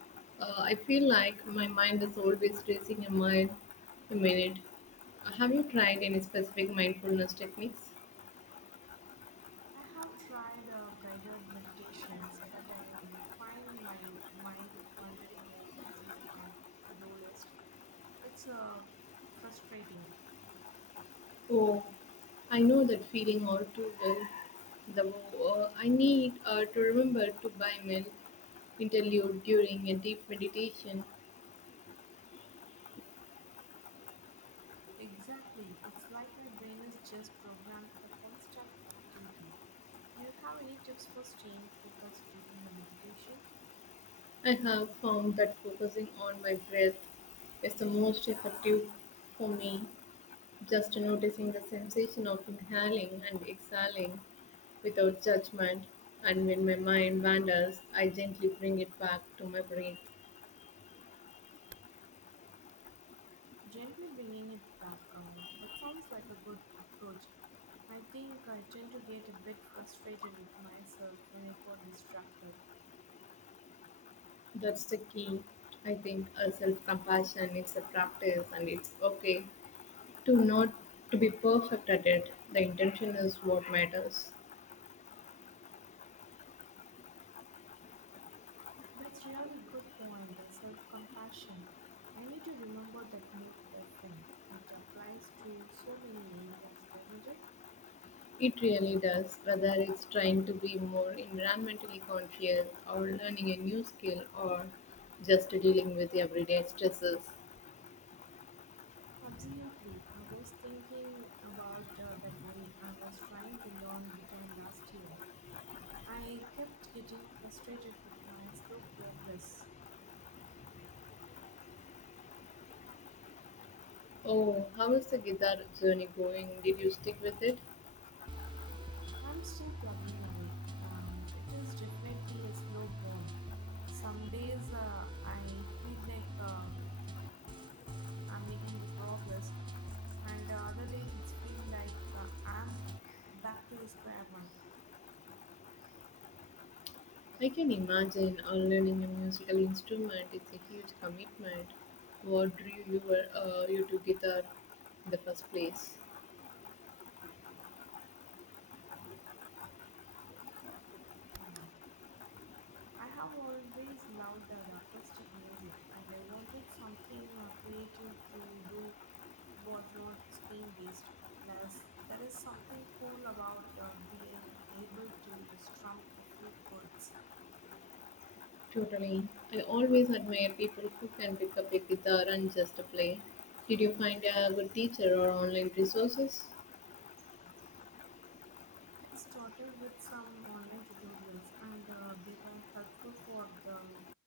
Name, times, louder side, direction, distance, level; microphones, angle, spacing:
voice 1, 0.4-3.5 4.1-4.6 5.3-7.7 21.5-21.8 22.5-24.4 24.9-27.3 27.6-28.0 28.8-31.0 44.4-46.9 47.6-48.9 49.4-49.9 50.7-53.4 53.7-54.2 54.8-55.8 56.2-59.9 74.6-74.8 75.2-75.4 75.9-79.4 80.3-80.7 81.1-84.2 98.4-101.8 102.1-104.7 105.3-107.2 124.2-127.0 127.2-127.6 147.4-150.2 151.0-151.1 151.4-151.6 152.3-152.5 152.9-154.4 155.5-155.7 178.8-179.3 179.5-180.7 181.2-182.7 182.9-183.2 183.7-186.4, left 4 dB, 35° left, 0.5 m, -32 dB
voice 2, 9.7-15.7 16.0-16.5 16.9-17.5 18.2-18.9 19.4-20.1 35.0-37.9 38.2-39.5 40.1-43.4 63.6-67.3 67.9-72.6 88.9-91.7 92.1-97.5 109.2-115.2 116.0-119.6 129.2-133.4 134.0-136.9 138.3-139.5 140.2-142.8 143.3-144.6 150.7-150.8 161.3-161.7 163.0-168.9 169.6-171.1 171.4-171.8 172.1-177.1 189.0-194.1, right 2 dB, 65° right, 4.9 m, -49 dB
sound 1, 127.1-127.5 128.3-143.0, right 1 dB, 25° right, 2.4 m, -44 dB
head